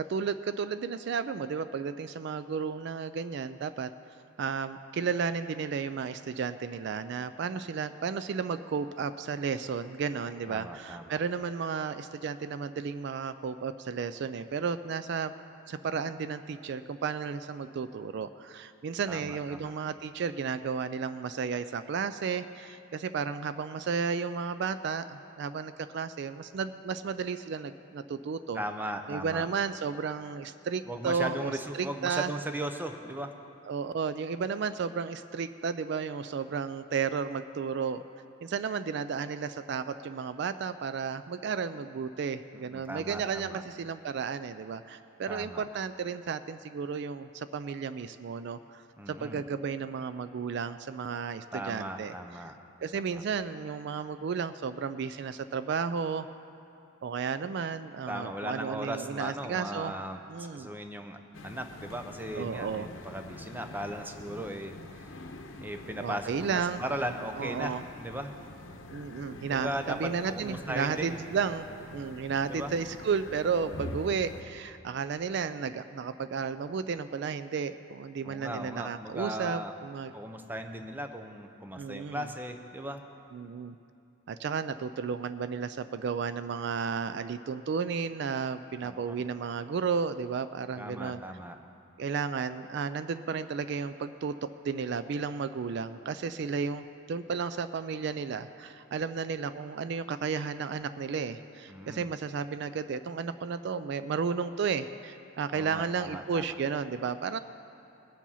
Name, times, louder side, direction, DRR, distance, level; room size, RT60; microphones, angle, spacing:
voice 1, 0.0-3.9 4.4-15.3 15.7-28.6 29.1-32.3 33.7-38.0 38.4-52.1 52.8-56.3 57.0-59.9 60.3-60.7 62.3-62.9 66.0-66.8 67.3-67.8 68.9-80.1 81.8-82.3 83.3-83.8 84.3-91.2 92.0-94.4 94.6-107.4, right 6 dB, 60° right, 12 dB, 0.3 m, -33 dB
voice 2, 10.5-11.2 19.1-19.7 28.5-29.5 30.9-33.3 42.5-43.6 45.3-45.6 49.0-49.4 51.5-52.5 52.9-53.2 58.1-61.2 61.4-65.1 65.6-68.3 69.5-70.0 70.3-71.2 72.5-72.7 78.2-79.7 80.1-83.0 88.8-89.2 90.8-91.6 101.7-102.1 105.5-106.5, right 1 dB, 10° right, 6 dB, 0.6 m, -38 dB
sound 1, 61.3-74.4, left 2 dB, 70° left, 0.9 m, -45 dB
20.5 x 7.4 x 5.6 m, 2.6 s
head